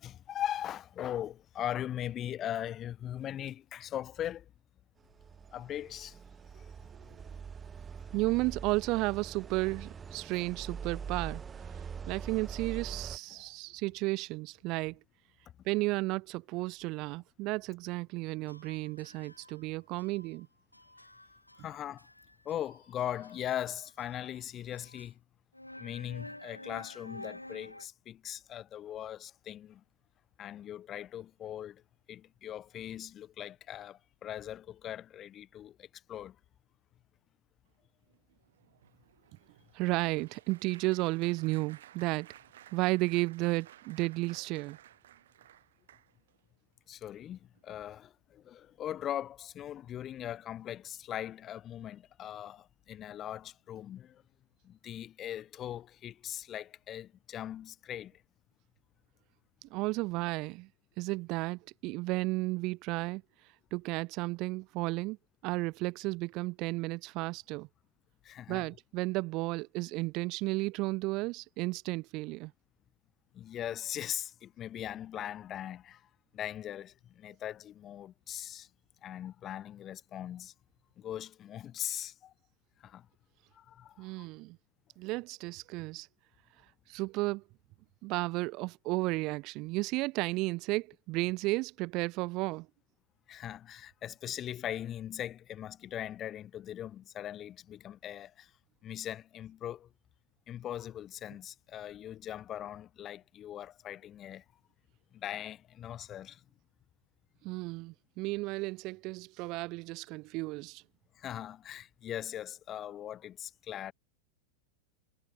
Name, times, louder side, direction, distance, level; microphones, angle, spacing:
voice 1, 0.0-4.5 5.5-6.2 13.3-13.4 21.6-22.1 22.4-25.2 25.8-29.8 30.4-31.8 32.1-36.3 46.9-54.2 54.6-58.1 68.2-68.7 73.3-76.0 76.3-78.7 79.0-80.5 81.0-82.3 82.8-83.1 83.5-84.3 93.3-98.5 98.8-99.9 100.5-104.4 105.1-106.4 111.2-113.9, left 11 dB, 30° left, 1.1 m, -40 dB
sound 1, 5.1-13.2, right 6 dB, 20° right, 1.9 m, -43 dB
voice 2, 8.1-11.4 12.1-15.0 15.7-20.5 39.7-42.3 42.7-44.8 59.6-60.7 61.0-63.2 63.7-65.2 65.4-67.7 68.5-72.5 84.0-84.6 85.0-86.1 86.9-87.4 88.0-92.7 107.4-110.8, right 22 dB, 40° right, 0.4 m, -33 dB
sound 2, 18.5-19.7 20.0-20.5 20.7-24.5 24.7-25.1 25.5-27.9, left 1 dB, 85° left, 1.9 m, -51 dB
Applause, 38.1-46.4 47.0-47.3 47.5-47.7, right 12 dB, 60° right, 1.6 m, -57 dB
figure-of-eight pair, 90°, 0 cm